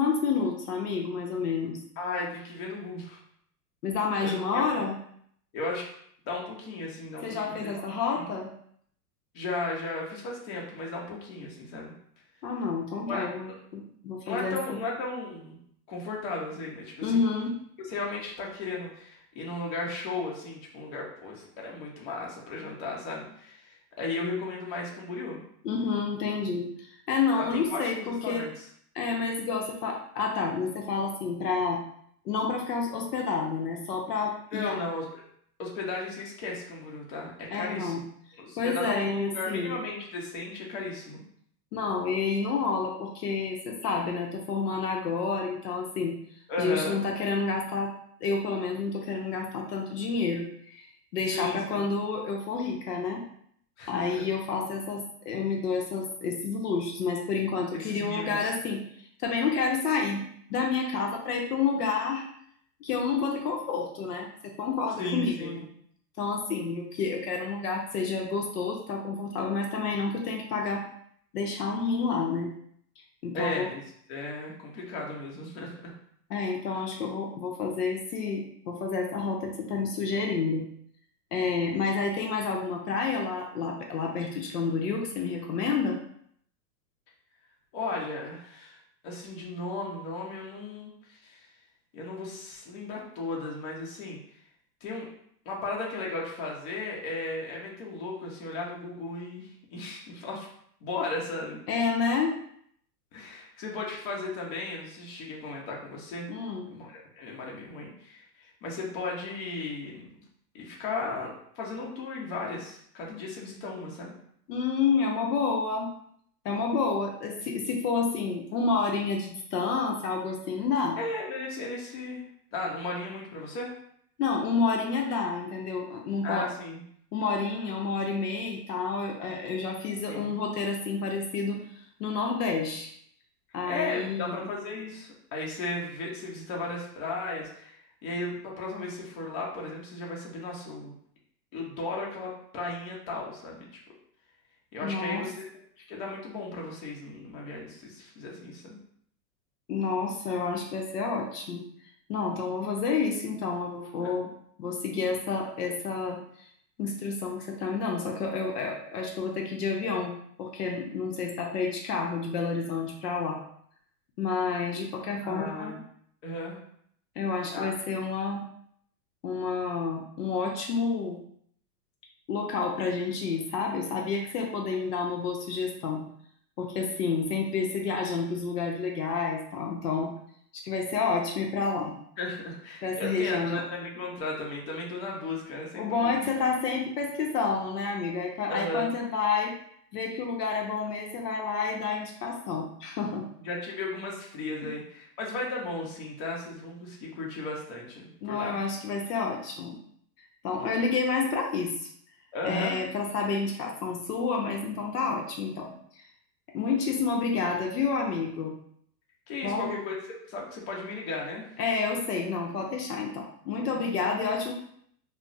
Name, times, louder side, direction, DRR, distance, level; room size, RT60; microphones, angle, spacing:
voice 1, 0.0-1.8 3.8-5.0 7.2-8.5 12.4-14.8 17.0-17.6 25.6-28.4 28.9-31.8 32.2-34.8 37.5-38.0 38.6-39.8 41.7-46.2 46.6-47.9 48.2-53.2 53.9-58.8 59.2-62.3 62.8-64.3 64.6-65.7 66.2-70.8 71.3-72.5 73.2-73.7 76.3-80.6 81.3-86.0 101.7-102.4 106.3-106.7 114.5-115.9 116.4-121.0 124.2-126.5 127.1-131.6 132.0-132.9 133.5-134.5 144.8-145.3 149.7-151.6 152.1-154.3 154.6-156.2 156.8-160.1 160.4-163.4 164.2-165.8 167.2-168.4 169.2-171.2 172.3-176.0 176.6-180.1 180.5-181.9 182.8-183.6 185.8-189.5 189.9-193.3 194.6-194.7 198.2-199.8 200.4-201.9 202.4-205.7 206.5-208.5 209.4-209.7 211.6-214.5, left 5 dB, 70° left, 1 dB, 0.7 m, -29 dB
voice 2, 2.0-3.2 4.2-4.6 5.5-5.9 6.2-7.8 8.2-8.3 9.3-11.9 13.1-13.3 14.2-15.6 15.9-17.2 17.9-25.4 27.4-28.6 34.5-35.2 35.6-38.0 38.4-41.2 46.5-47.0 51.3-51.9 53.8-54.2 57.7-58.5 65.0-65.6 73.3-73.8 74.1-75.9 87.7-88.8 89.0-91.5 91.9-94.2 94.8-95.1 95.5-100.5 100.8-101.6 103.1-106.3 106.7-110.2 110.5-114.1 121.0-122.2 122.5-123.7 126.2-126.8 130.1-130.4 133.6-140.9 141.5-143.7 144.7-145.5 145.9-148.8 154.0-154.1 165.1-165.8 166.2-166.6 167.5-167.7 182.2-186.3 188.5-188.9 193.4-198.6 202.3-202.9 209.3-210.0 210.3-211.4, left 3 dB, 35° left, -2 dB, 0.8 m, -35 dB
2.3 x 2.1 x 3.8 m, 0.65 s
hypercardioid pair, 140°, 49 cm